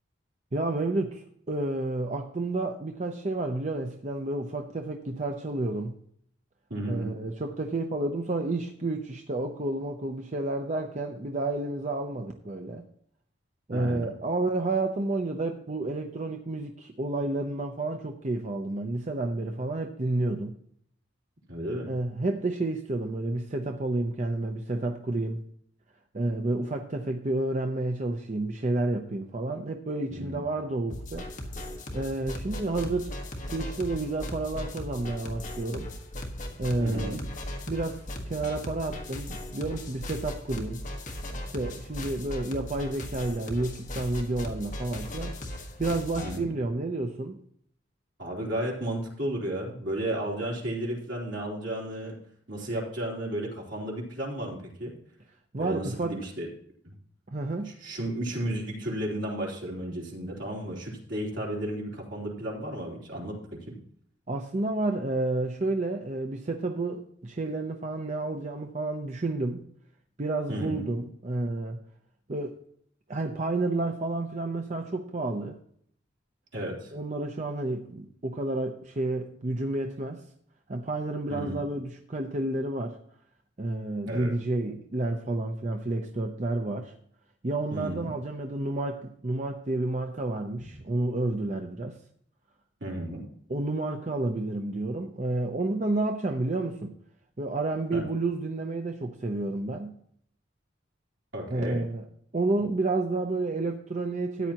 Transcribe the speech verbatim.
Ya Mevlüt, e, aklımda birkaç şey var biliyorsun eskiden böyle ufak tefek gitar çalıyordum. Hı hı. E, çok da keyif alıyordum. Sonra iş güç işte okul okul bir şeyler derken bir daha elimize almadık böyle. E, He. Ama böyle hayatım boyunca da hep bu elektronik müzik olaylarından falan çok keyif aldım ben. Liseden beri falan hep dinliyordum. Öyle E, mi? Hep de şey istiyordum böyle bir setup alayım kendime, bir setup kurayım. E, Böyle ufak tefek bir öğrenmeye çalışayım, bir şeyler yapayım falan. Hep böyle Hı içimde hı. vardı o ukde. Ee, şimdi hazır bu işte de güzel paralar kazanmaya başlıyorum. Ee, Hı hı. Biraz kenara para attım. Diyorum ki bir setup kurayım. İşte şimdi böyle yapay zekayla, YouTube'dan videolarla falan filan. Biraz Hı hı. başlayayım diyorum. Ne diyorsun? Abi gayet mantıklı olur ya. Böyle alacağın şeyleri falan ne alacağını, nasıl yapacağını böyle kafanda bir plan var mı peki? Var Böyle nasıl diyeyim ufak. işte Hı hı. şu, şu müzik türlerinden başlarım öncesinde, tamam mı? Şu kitleye hitap ederim gibi kafanda bir plan var mı abi hiç? Anlat bakayım. Aslında var. Ee, şöyle e, bir setup'ı şeylerini falan ne alacağımı falan düşündüm. Hı Biraz hı. buldum. Ee, böyle, hani Pioneer'lar falan filan mesela çok pahalı. Evet. Onlara şu an hani o kadar şeye gücüm yetmez. Yani Pioneer'ın Hı biraz hı. daha böyle düşük kalitelileri var. Ee, Evet. D D J'ler falan filan Flex dörtler var. Ya Hı onlardan hı. alacağım ya da Numark, Numark diye bir marka varmış. Onu övdüler biraz. Hı hı. O Numark'ı alabilirim diyorum. Ee, onda da ne yapacağım biliyor musun? Böyle R and B Heh. blues dinlemeyi de çok seviyorum ben. Ee, Okey. Onu biraz daha böyle elektroniğe çevir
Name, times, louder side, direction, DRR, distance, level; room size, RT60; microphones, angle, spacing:
voice 1, 0.5-5.9 6.9-12.8 13.7-20.6 21.9-25.4 26.1-31.3 31.9-33.1 33.4-35.9 36.6-37.2 37.7-40.8 41.5-45.4 45.8-47.4 55.5-56.2 57.3-57.7 64.3-69.6 70.2-71.8 72.3-72.6 73.1-75.6 76.9-80.2 80.7-83.0 83.6-86.9 87.4-92.0 93.5-96.9 97.4-99.9 101.5-102.0 102.3-104.5, right 2 dB, 40° right, 4 dB, 0.7 m, -30 dB
voice 2, 6.7-7.1 13.7-14.1 21.5-21.9 30.1-30.5 36.8-37.2 46.2-46.6 48.2-52.2 52.5-54.9 55.6-56.5 56.8-57.0 57.6-63.8 70.5-70.8 76.5-76.9 81.3-81.6 84.0-84.3 87.7-88.1 92.8-93.2 97.9-98.0 101.3-101.8, right 1 dB, 75° right, -3 dB, 3.5 m, -33 dB
sound 1, 30.9-46.4, left 1 dB, 40° left, 1.4 m, -38 dB
13.5 x 9.5 x 2.9 m, 0.65 s
head